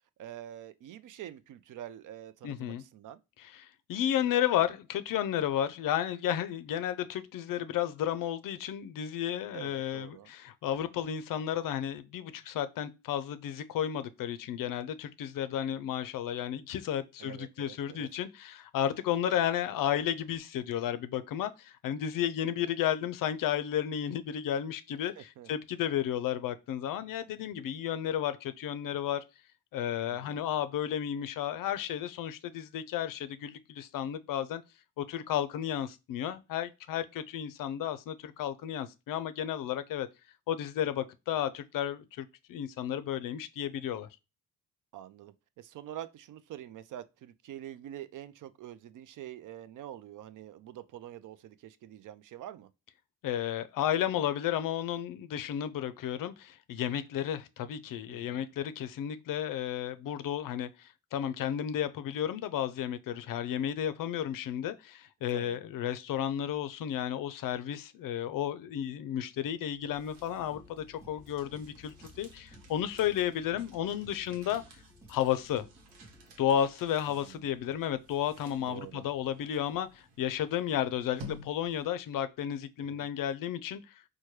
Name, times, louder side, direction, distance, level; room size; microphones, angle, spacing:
voice 1, 0.2-3.2 9.5-10.3 17.2-18.1 25.2-25.5 30.1-30.4 44.9-52.7 58.1-58.4 65.3-65.6 74.3-74.6 77.1-77.4 78.6-79.1 82.9-83.1, right 12 dB, 50° right, 0.4 m, -46 dB
voice 2, 2.4-2.8 3.4-29.2 29.7-34.6 35.0-40.1 40.5-44.1 53.2-74.6 75.1-75.7 76.4-83.8, left 10 dB, 55° left, 0.5 m, -33 dB
sound 1, 69.6-82.1, left 1 dB, 80° right, 1.0 m, -53 dB
sound 2, 70.2-76.5, right 1 dB, 5° right, 0.8 m, -57 dB
4.3 x 2.2 x 3.1 m
supercardioid pair, 65°, 39 cm